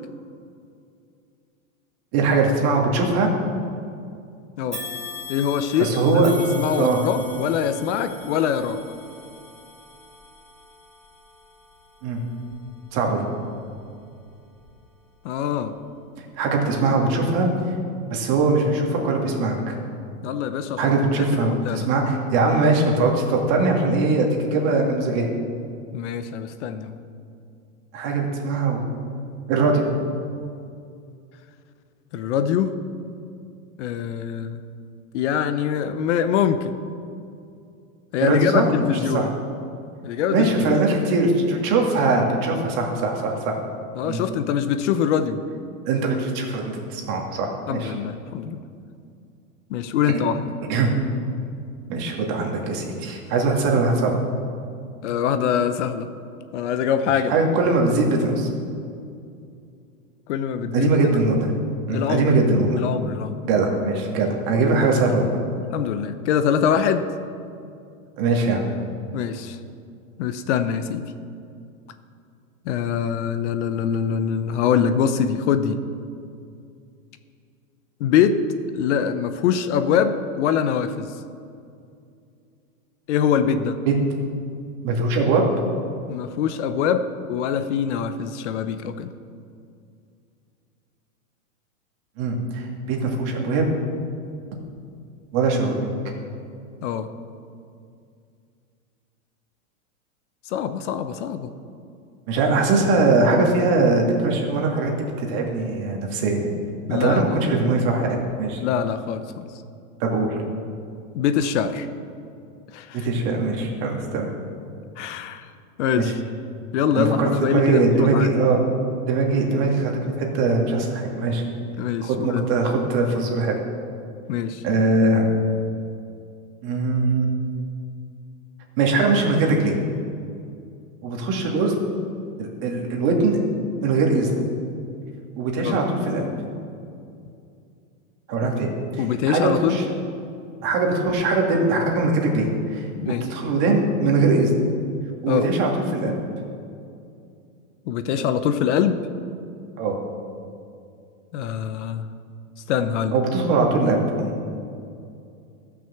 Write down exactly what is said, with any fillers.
ايه الحاجه اللي تسمعها وبتشوفها؟ اه. ايه هو بس الشيء هو اللي لا تسمعه اه وتراه ولا يسمعك ولا يراك؟ مم. صعبه دي. اه. حاجه بتسمعها وبتشوفها بس هو مش بيشوفك ولا بيسمعك. يلا يا باشا عشان حاجه الوقت بتشوفها بيجري قدامك. وبتسمعها، يا عم ماشي ما تقعدش توترني عشان ايه اديك اجابه نموذجيه. ماشي انا مستني اهو. حاجه بتسمعها و... الراديو. الراديو. آه. يعني م- ممكن. هي الراديو الإجابة صح ولا مش التلفزيون. صح؟ الإجابة ماشي ما التلفزيون. فرقناش كتير، بتشوفها بتشوفها صح صح صح صح. اه شفت انت مش بتشوف الراديو. انت مش بتشوفها انت بتسمعه صح الحمد ماشي. لله الحمد لله. ماشي قول انت واحدة. ماشي خد عندك يا سيدي، عايز واحد سهل ولا واحد صعب؟ آه واحدة سهلة. انا عايز اجاوب حاجة. حاجة كل ما بتزيد بتنقص. كل ما قديمة بتزيد. جدا النقطة دي. مم، قديمة العمر. جدا والله. العمر العمر. جدع ماشي جدع، هجيب لك حاجة سهلة والله. الحمد لله كده ثلاثة واحد. ماشي يا عم. ماشي. استنى يا سيدي. آه لا لا لا لا لا لا. هقول لك بص دي خد دي. بيت لا ما فيهوش ابواب ولا نوافذ. ايه هو البيت ده؟ بيت ما فيهوش أبواب. ما فيهوش ابواب ولا فيه نوافذ شبابيك او كده. مم. بيت ما فيهوش أبواب ولا شبابيك. اه. صعبة صعبة صعبة. مش عارف، حاسسها حاجة فيها ديبريشن وأنا الحاجات دي بتتعبني نفسيا. لا أتمنى ما لا تكونش اللي في دماغي صح يعني ماشي. لا لا خالص خالص. طب قول. بيت الشعر. بيت الشعر ماشي خلاص تمام. ماشي. ماشي. يلا أنا يلا فكرت عندي في سؤال كده دماغي حلو دماغي معاك. اه دماغي دماغي خدتني في حتة مش أحسن حاجة ماشي. ماشي خد قول انت. نقطة، خد فزورة حلوة. ماشي. آه... مم، ماشي. حاجة مش من غير رجلين وبتخش الوزن ال... ال... الودن من غير إذن وبتعيش على اه. طول في القلب. هقولها تاني. وبتعيش حاجة على طول. بتخش حاجة بتخش حاجة بت... حاجة من غير رجلين ماشي. وبتدخل ودان من غير إذن وبتعيش اه. على طول في القلب. وبتعيش على طول في القلب. اه آه. استنى هقول أو لك. بتدخل على طول القلب.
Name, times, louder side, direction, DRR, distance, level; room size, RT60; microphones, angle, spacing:
voice 1, 2.1-3.3 5.8-6.3 6.8-7.0 12.0-12.2 12.9-13.2 16.4-17.5 18.1-19.7 20.8-25.3 27.9-28.8 29.5-29.8 38.2-38.7 39.1-39.3 40.3-43.5 44.0-44.2 45.9-47.9 50.0-50.1 50.7-50.9 51.9-54.1 57.3-58.5 60.7-61.5 61.9-62.8 63.4-65.3 68.2-68.7 83.9-84.0 84.8-85.4 92.2-93.6 95.3-95.9 102.3-104.9 105.2-106.5 107.0-108.6 110.0-110.4 112.9-114.3 115.9-116.1 116.9-118.6 119.1-119.9 120.2-121.4 122.1-123.6 124.6-125.3 126.6-127.3 128.8-129.8 131.0-131.7 132.4-133.4 133.8-134.3 135.4-136.3 138.3-138.7 139.3-139.8 140.6-144.5 145.2-146.2 149.8-150.0 153.1-154.3, right 3 dB, 45° right, 0 dB, 2.4 m, -21 dB
sound 1, 4.7-14.0 14.5-14.7 15.7-15.8, left 2 dB, 5° left, 3.4 m, -40 dB
voice 2, 5.3-6.1 6.5-8.8 15.2-15.7 20.2-21.9 25.9-27.0 32.1-32.7 33.8-34.6 35.1-36.8 38.1-39.3 40.0-40.7 43.9-45.4 47.7-48.6 49.7-50.5 55.0-56.1 56.5-57.3 60.3-60.9 61.9-62.3 62.8-63.4 64.9-65.0 65.7-67.1 69.1-69.6 70.2-71.1 72.7-75.8 78.0-78.4 78.7-81.1 83.1-83.8 86.1-89.1 96.8-97.1 100.5-101.5 106.9-107.4 108.6-109.4 111.1-111.9 112.7-113.1 115.0-115.5 115.8-116.1 116.7-118.4 121.8-122.5 124.3-124.6 135.6-135.8 139.0-139.8 142.9-143.2 145.3-145.5 147.9-149.0 151.3-152.1 152.7-153.2, left 8 dB, 55° left, 10 dB, 0.8 m, -23 dB
14.0 x 6.2 x 7.3 m, 2.4 s
supercardioid pair, 150°, 41 cm